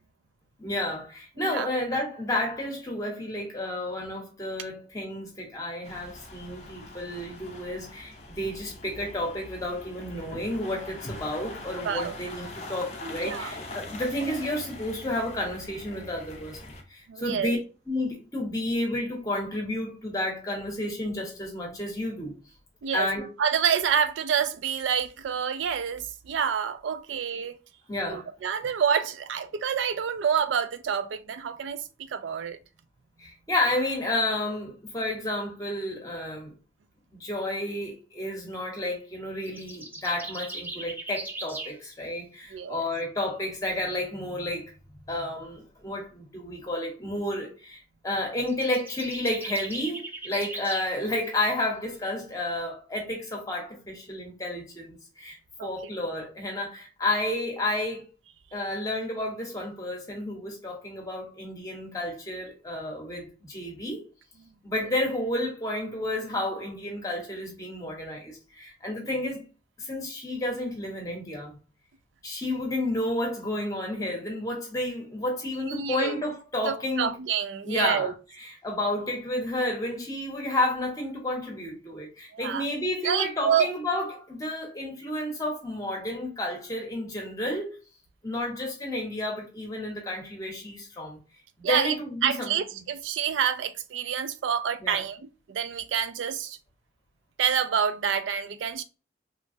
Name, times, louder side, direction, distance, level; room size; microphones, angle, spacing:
voice 1, 0.6-17.6 17.9-22.3 22.9-23.3 27.9-28.2 33.2-36.5 37.2-44.7 45.1-58.0 58.5-64.0 64.6-69.4 69.8-71.6 72.2-77.1 77.7-78.1 78.6-87.7 88.2-91.2 91.6-92.5 94.8-95.0, left 1 dB, 20° left, 0.9 m, -31 dB
voice 2, 1.4-1.7 11.8-12.2 13.2-13.5 17.1-17.6 22.8-23.1 23.4-27.6 28.1-32.6 42.5-42.8 55.6-55.7 75.6-76.2 76.6-78.1 82.3-82.7 83.0-83.7 91.6-92.0 92.2-96.6 97.4-98.8, right 7 dB, 85° right, 0.3 m, -28 dB
sound 1, 5.8-16.8, left 2 dB, 35° left, 0.5 m, -42 dB
sound 2, 39.5-41.8 48.4-50.9, right 2 dB, 10° right, 0.3 m, -38 dB
3.1 x 2.2 x 2.5 m
head